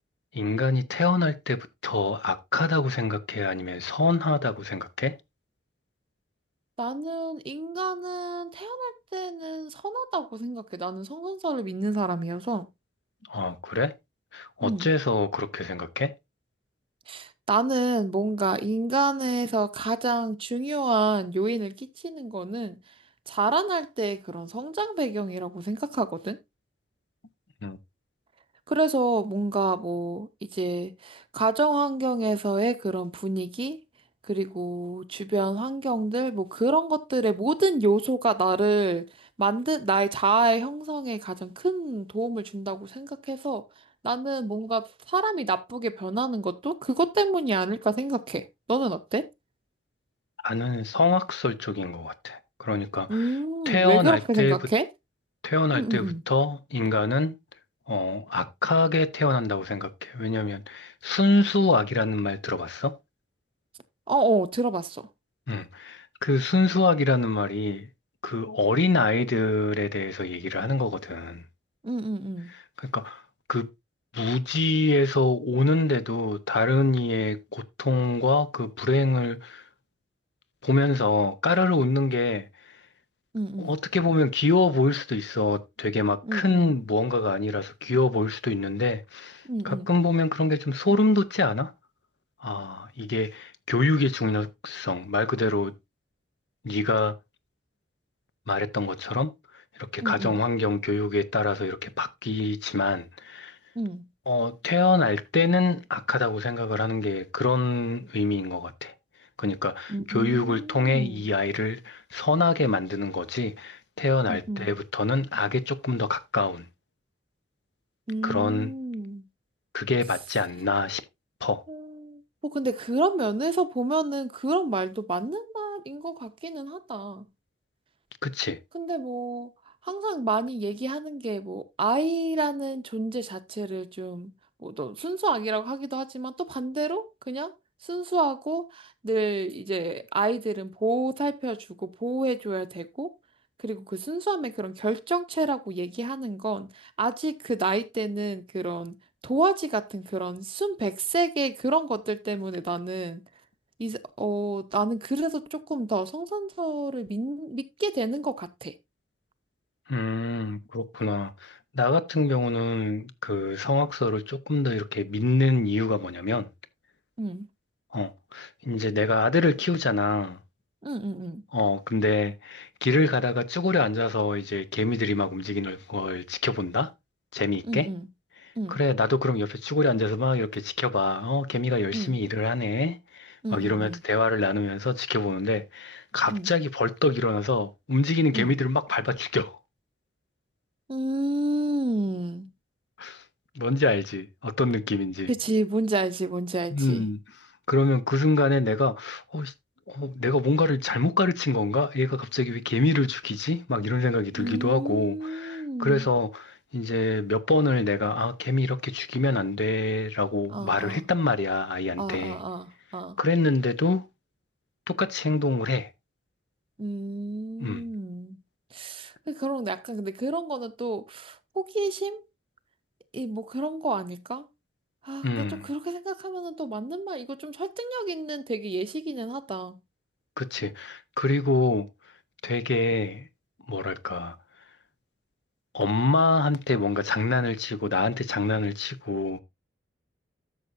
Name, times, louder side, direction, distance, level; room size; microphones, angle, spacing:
voice 1, 0.3-5.2 13.3-13.9 14.3-16.1 27.6-27.8 50.4-53.3 53.7-54.5 55.4-57.3 57.9-62.9 65.5-67.9 68.2-71.4 72.9-73.2 73.5-73.7 74.1-79.6 80.6-82.4 83.6-91.7 92.4-95.7 96.6-97.1 98.5-99.3 99.9-103.5 104.3-108.9 109.4-116.7 118.2-118.7 119.7-121.0 121.4-121.6 128.2-128.6 159.9-166.5 167.9-170.4 171.5-176.9 177.3-177.9 178.7-189.6 193.0-193.2 193.6-195.3 196.7-197.2 197.7-199.5 199.9-212.4 213.2-214.0 214.9-215.9 217.6-217.8 225.2-225.7 230.4-231.9 232.4-233.3 233.7-234.3 235.7-239.4, left 3 dB, 65° left, 0.8 m, -25 dB
voice 2, 6.8-12.7 14.6-14.9 17.1-22.8 23.3-26.4 28.7-33.8 34.2-43.6 44.0-49.3 53.1-54.9 55.7-56.2 64.1-65.0 71.8-72.5 83.3-83.7 86.2-86.7 89.4-89.9 100.0-100.4 103.8-104.1 109.9-111.3 114.3-114.7 118.1-119.2 121.7-127.3 128.7-129.5 129.8-134.3 134.6-137.5 137.8-143.1 143.6-148.9 149.2-153.2 153.8-158.7 167.2-167.5 170.8-171.4 177.6-178.1 178.6-178.8 181.9-182.2 183.4-184.0 186.3-186.5 188.3-188.5 190.9-192.5 195.3-197.1 204.3-206.1 210.5-211.0 212.0-213.2 216.8-218.4 218.7-222.2 223.1-224.5 225.0-229.8, right 2 dB, 30° right, 0.6 m, -28 dB
12.5 x 6.5 x 2.6 m
head